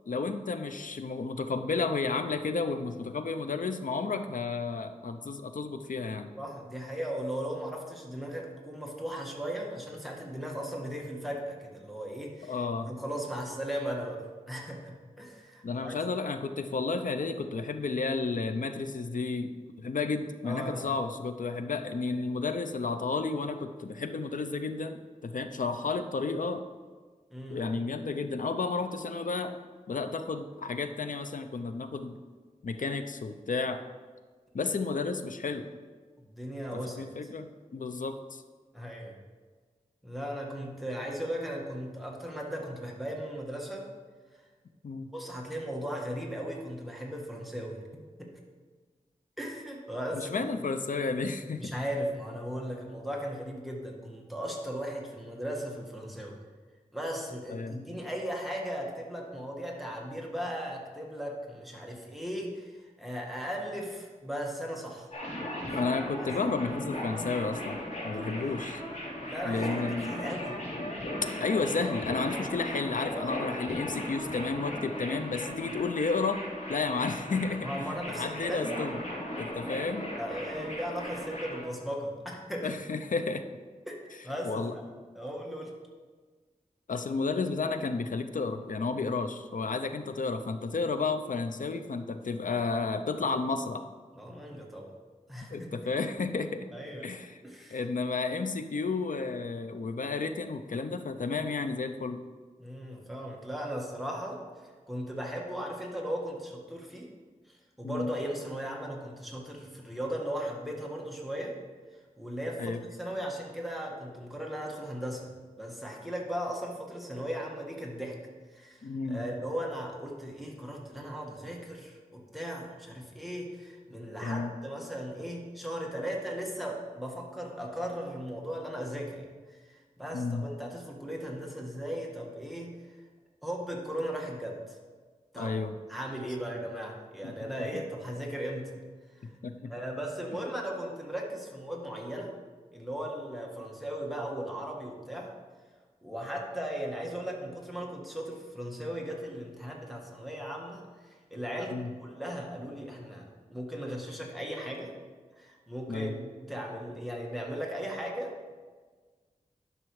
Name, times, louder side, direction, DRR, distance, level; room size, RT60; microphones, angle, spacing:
voice 1, 0.1-6.3 12.4-12.9 15.6-19.5 19.8-26.7 27.5-29.5 29.9-32.2 32.6-33.8 34.5-35.7 36.7-38.4 44.8-45.1 50.1-51.7 57.5-57.8 65.4-65.5 65.7-67.8 68.0-68.8 69.4-70.2 71.4-76.4 76.7-79.0 79.4-80.1 82.6-83.5 84.4-84.7 86.9-93.9 95.5-96.7 97.0-97.4 97.7-102.2 107.8-108.1 112.6-112.8 118.8-119.2 124.2-124.5 130.1-130.5 135.4-135.8 137.2-137.3 137.7-137.8 139.4-139.7 151.7-151.9 155.9-156.1, left 4 dB, 75° left, 9 dB, 0.7 m, -32 dB
voice 2, 6.4-12.6 12.8-16.0 20.4-20.9 27.3-27.6 36.3-37.1 38.7-39.2 40.0-43.9 45.1-47.8 48.2-48.3 49.4-50.4 51.6-56.4 56.9-65.1 65.7-65.8 66.2-66.3 68.1-68.7 69.2-70.6 73.1-73.4 77.1-77.2 77.6-78.8 79.6-79.8 80.2-82.7 83.9-84.0 84.2-84.8 85.2-85.7 93.2-93.4 94.1-94.9 95.3-95.7 96.7-97.1 97.4-97.8 102.6-107.1 107.5-111.6 112.2-118.2 118.5-118.8 119.1-133.0 133.4-134.8 135.3-135.5 135.9-138.7 139.2-139.3 139.7-142.3 142.7-145.3 146.0-154.9 155.4-158.5, equal, ahead, -1 dB, 1.8 m, -37 dB
sound 1, 65.1-81.6, left 1 dB, 55° left, 2.9 m, -37 dB
11.0 x 6.2 x 4.8 m, 1.5 s
wide cardioid pair, 65°, 14 cm